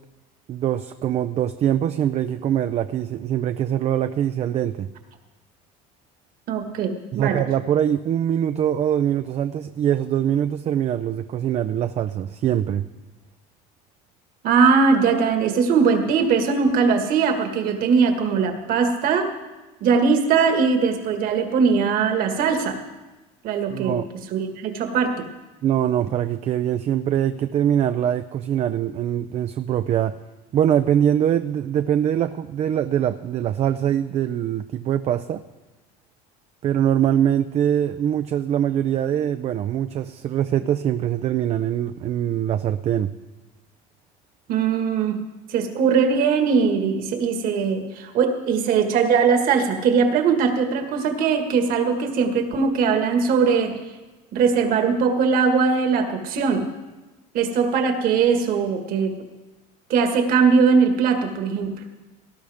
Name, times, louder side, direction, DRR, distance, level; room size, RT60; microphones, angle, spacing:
voice 1, 0.5-4.9 7.1-12.9 23.7-24.1 25.6-30.2 30.5-35.4 36.6-43.1, right 10 dB, 40° right, 10 dB, 0.4 m, -23 dB
voice 2, 6.5-7.4 14.4-19.3 19.8-22.8 23.4-24.0 24.3-25.3 44.5-45.2 45.5-53.7 54.3-56.6 57.3-59.1 59.9-61.7, right 5 dB, 60° right, 5 dB, 1.8 m, -20 dB
18.5 x 11.5 x 3.6 m, 1.2 s
cardioid pair, 115°, 17 cm